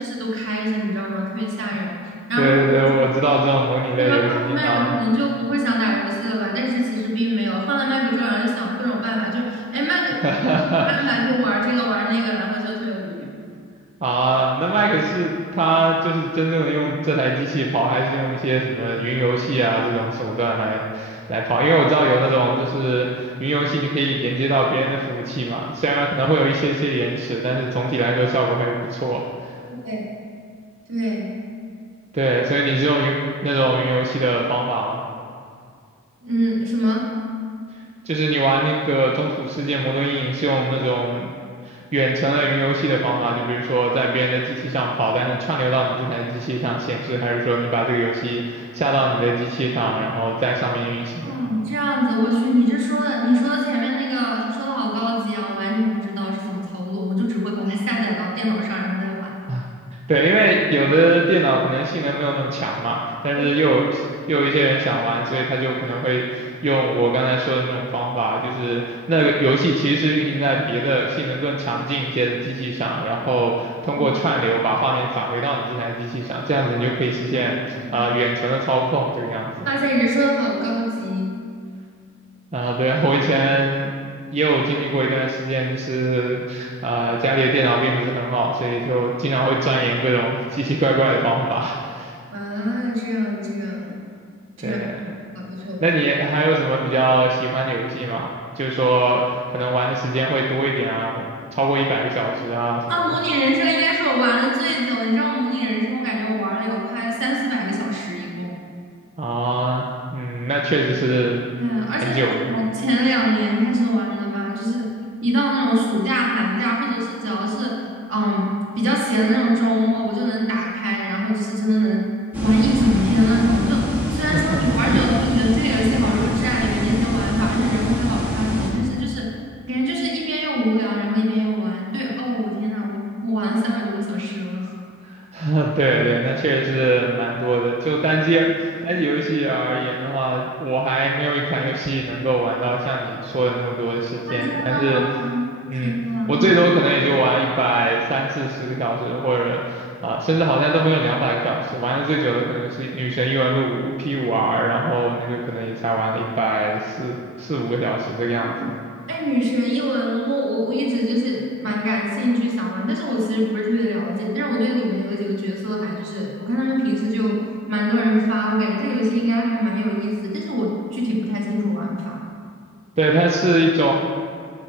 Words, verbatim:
制度开着，你知道吗？特别吓人。然后，对对对，我知道这种模拟类游戏对吧？后麦克可经常。能就不会想打游戏了吧？但是其实并没有。放在麦克桌上就想各种办法，就哎麦克办法就玩这个玩那个，然后就特别无语。啊，那 Mac 是它就是真正的用这台机器跑，还是用一些什么云游戏啊这种手段来来跑？因为我知道有那种就是云游戏，你可以连接到别人的服务器嘛，虽然它可能会有一些些延迟，但是总体来说效果还是不错。对对，对，所以你是用云那种云游戏的方法吗？嗯，什么？就是你玩那个中土世界魔盾印是用那种远程的云游戏的方法，就比如说在别人的机器上跑，但是串流到你这台机器上显示，还是说你把这个游戏下到你的机器上，然后在上面运行？嗯，这样子，我去，你这说的，你说的前面那个说的好高级啊，我完全不知道是怎么操作，我就只会把它下载到电脑上，然后再玩。对，因为有的电脑可能性能没有那么强嘛，但是又有又有一些人想玩，所以他就可能会用我刚才说的那种方法，就是那个游戏其实是运行在别的性能更强劲一些的机器上，然后通过串流把画面返回到你这台机器上，这样子你就可以实现啊、呃远程的操控这个样子。而且你说的好高级。啊，对，我以前也有经历过一段时间，就是啊、家里的电脑并不是很好，所以就经常会钻研各种奇奇怪怪的方法。啊，这样这样这样，对，啊不错。那你还有什么比较喜欢的游戏吗？就是说可能玩的时间会多一点啊，超过一百个小时啊什么啊，模的。拟人生应该是我玩的最久，你知道模拟人生，我感觉我玩了有快三四百个小时一共。啊，嗯，那确实是嗯，而且很久我前两年开始玩的吧，就是一到那种暑假、寒假，或者是只要是嗯比较闲的那种周末，我就能打开，然后就是真的能玩一整天那种。就虽然说你玩久了会觉得这个游戏好弱智啊，里面那些玩法，而且人物又好看，但是就是感觉就是一边又无聊，然后一边又玩。对，哦，我天呐，我我玩了三百多个小时了。对对，那确实是蛮多的。就单机单机游戏而言的话，我还没有一款游戏能够玩到像你说的那么多的时啊，间。真但是，的吗？天嗯，我最呐！多可能也就玩一百三四十个小时，或者啊、甚至好像都没有两百个小时。玩的最久的可能是《女神异闻录五 P 五 R》，然后那个可能也才玩了一百四四五个小时这个样子。哎，女神异闻录，我我一直就是蛮感兴趣想玩，但是我其实不是特别了解。但是我对里面有几个角色还就是我看他们平时就蛮多人发，我感觉这个游戏应该还蛮有意思，但是我具体不太清楚玩法。对，它是一种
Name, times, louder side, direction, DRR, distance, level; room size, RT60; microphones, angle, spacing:
voice 1, 0.0-1.9 2.3-2.6 2.8-2.9 4.0-10.3 10.9-13.3 29.8-30.0 30.9-31.3 36.2-37.2 51.2-59.4 63.4-63.5 73.9-74.0 77.4-77.5 77.9-78.0 79.7-81.4 92.3-94.0 94.6-94.8 95.3-95.8 102.9-108.5 111.6-112.2 112.5-114.9 115.2-117.8 118.1-118.5 118.8-122.1 122.4-129.3 129.7-134.7 144.3-145.5 145.8-146.5 158.4-158.7 159.1-167.4 167.7-172.2, equal, 65° right, -2 dB, 2.2 m, -22 dB
voice 2, 2.4-4.9 10.2-11.1 14.0-29.5 32.1-33.2 33.4-35.0 38.0-41.3 41.6-51.4 59.5-59.6 59.9-79.7 82.5-83.9 84.3-92.1 94.6-95.0 95.8-98.3 98.6-103.2 109.2-111.4 112.0-112.5 124.3-125.1 135.3-145.0 145.7-158.7 173.0-173.9, right 2 dB, 30° right, -1 dB, 0.7 m, -21 dB
sound 1, 122.3-128.7, equal, 10° right, 1.9 m, -25 dB
12.5 x 7.5 x 4.5 m, 2.1 s
head